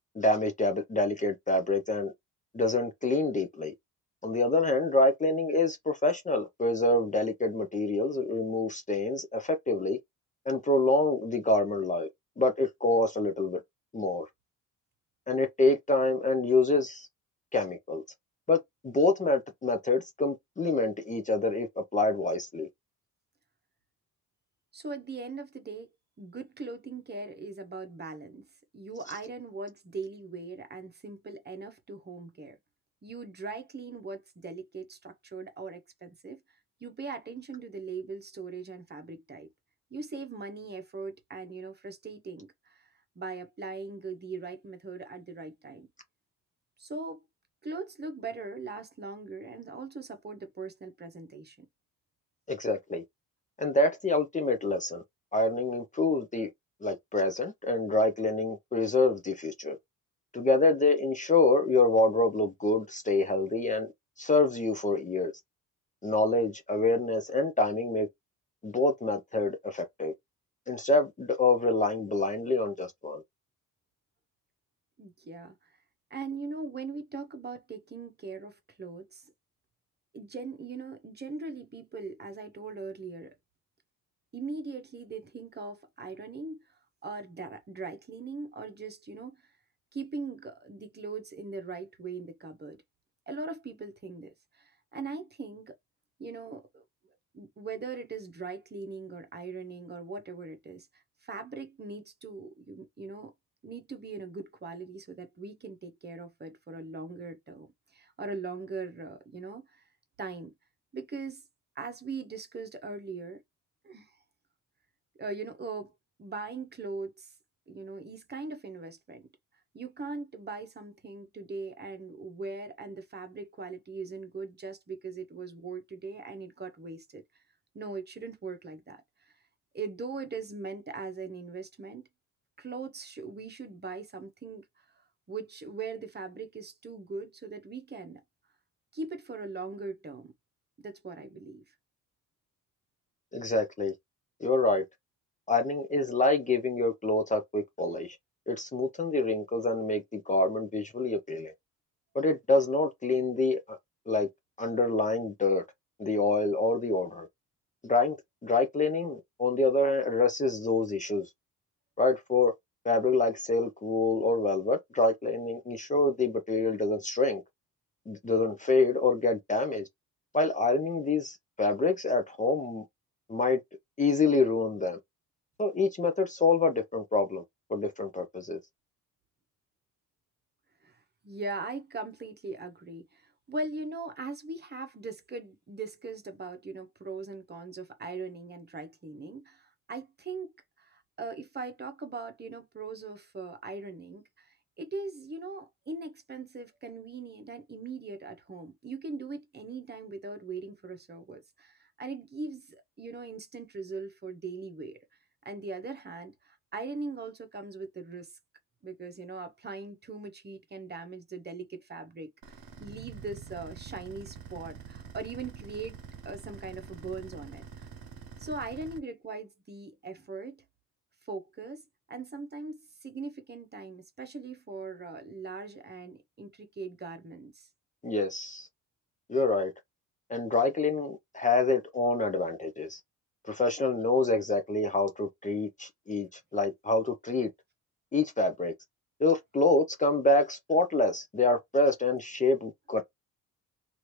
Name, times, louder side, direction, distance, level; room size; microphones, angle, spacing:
voice 1, 0.2-2.1 2.5-3.7 4.2-10.0 10.5-12.1 12.4-13.6 13.9-14.3 15.3-17.1 17.5-18.0 18.5-22.7 52.5-53.0 53.6-55.0 55.3-56.5 56.8-59.8 60.3-63.9 64.2-65.3 66.0-68.1 68.6-70.1 70.7-73.2 143.3-143.9 144.4-144.8 145.5-148.2 148.5-151.5 152.1-153.8 154.1-154.3 154.6-155.6 156.0-157.3 157.8-158.2 158.4-161.2 162.0-162.5 162.8-167.4 168.1-169.8 170.3-172.8 173.3-173.6 174.0-175.0 175.6-177.4 177.7-178.6 228.0-228.7 229.3-229.7 230.3-233.0 233.5-237.5 238.1-238.7 239.2-243.0, left 2 dB, 20° left, 0.6 m, -26 dB
voice 2, 24.7-25.9 26.2-28.5 28.7-32.6 33.0-36.4 36.8-39.5 39.9-42.9 43.2-45.9 46.8-47.2 47.6-51.6 75.0-75.6 76.1-79.3 80.1-83.3 84.3-86.6 87.0-89.4 89.9-92.8 93.3-95.7 96.2-96.8 97.3-100.9 101.2-103.3 103.6-109.8 110.2-110.5 110.9-111.4 111.8-113.4 113.8-114.2 115.2-115.9 116.2-117.3 117.7-119.3 119.7-127.2 127.7-129.3 129.7-132.1 132.6-134.6 135.3-138.2 138.9-140.3 140.8-141.6 180.8-190.5 190.8-205.0 205.4-208.3 208.8-215.9 216.2-217.9 218.4-220.6 221.2-221.8 222.1-227.7, right 4 dB, 30° right, 0.9 m, -40 dB
sound 1, 212.4-219.0, right 7 dB, 85° right, 0.8 m, -46 dB
2.9 x 2.6 x 3.1 m
cardioid pair, 100°, 36 cm